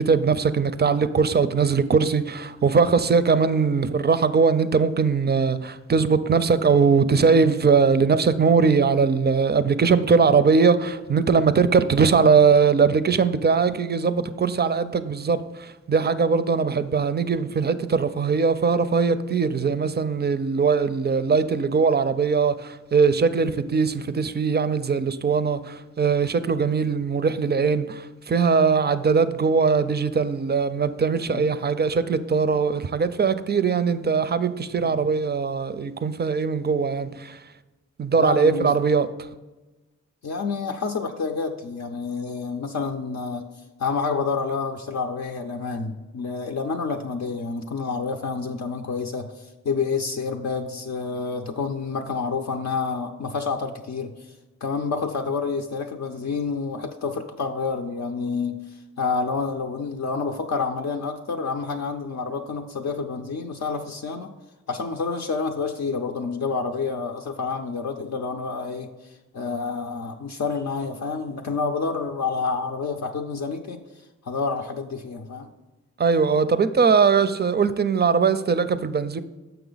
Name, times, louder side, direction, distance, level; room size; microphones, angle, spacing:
voice 1, 0.0-37.4 38.0-39.1 76.0-79.2, right 5 dB, 35° right, 0.4 m, -21 dB
voice 2, 38.2-38.7 40.2-43.4 43.8-54.3 54.6-58.6 59.0-64.3 64.7-68.9 69.3-73.8 74.2-75.5, left 4 dB, 65° left, 0.5 m, -28 dB
6.7 x 5.9 x 3.9 m
wide cardioid pair, 65°, 29 cm